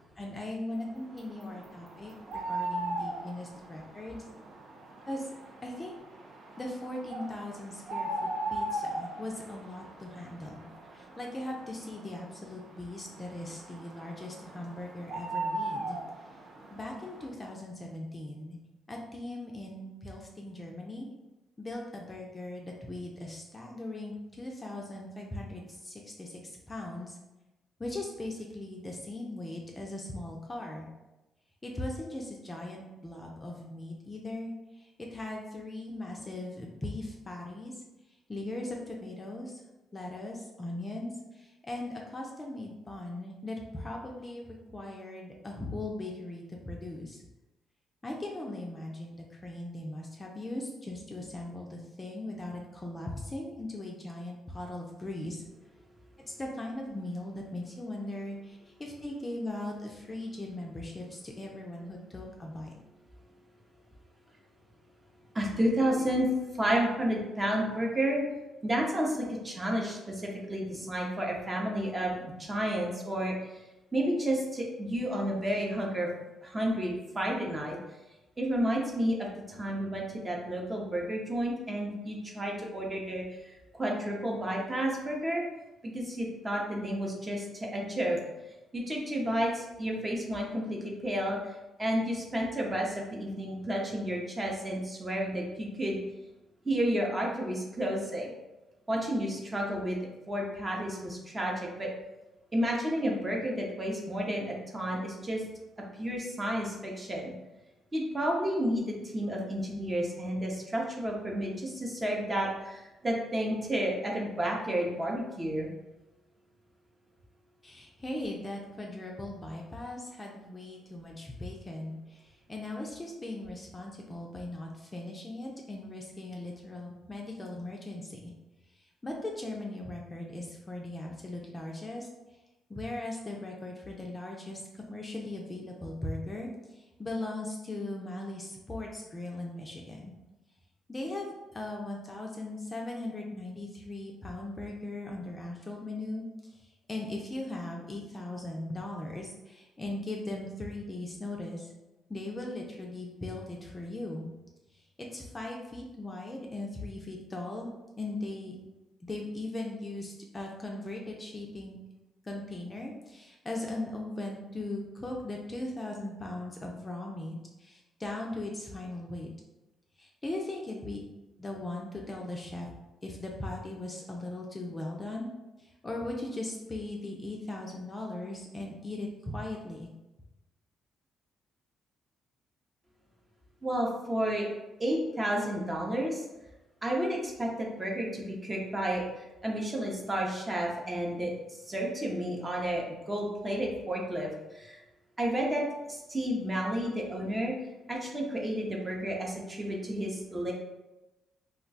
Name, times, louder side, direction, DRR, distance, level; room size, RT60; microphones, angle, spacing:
voice 1, 0.2-4.2 5.1-5.3 5.6-6.0 6.6-10.7 10.9-16.0 16.7-18.6 18.9-21.1 21.6-27.2 27.8-30.9 31.6-34.5 34.8-37.7 38.3-39.5 39.9-47.2 48.0-55.4 56.3-62.7 117.6-128.3 129.0-132.1 132.7-136.5 136.8-140.1 140.9-146.3 146.9-151.7 152.1-154.3 155.0-157.7 158.0-158.6 159.0-161.8 162.2-169.3 170.0-171.0 171.4-172.7 173.0-175.3 175.6-179.9, left 2 dB, 20° left, -1 dB, 0.4 m, -39 dB
sound 1, 1.0-17.3, right 2 dB, 60° right, 0.5 m, -39 dB
voice 2, 65.3-66.3 66.6-68.2 68.6-73.3 73.9-76.1 76.4-77.8 78.4-83.2 83.8-85.4 85.8-87.5 87.7-88.2 88.7-91.4 91.8-96.0 96.6-98.3 98.9-100.0 100.3-101.9 102.5-105.4 106.0-107.3 107.9-115.7 183.6-184.5 184.8-186.2 186.8-189.0 189.4-191.3 191.7-194.3 194.6-194.8 195.2-197.5 197.9-200.5, equal, 25° right, -1 dB, 0.7 m, -31 dB
2.3 x 2.2 x 3.9 m, 1.0 s
cardioid pair, 90°, 0 cm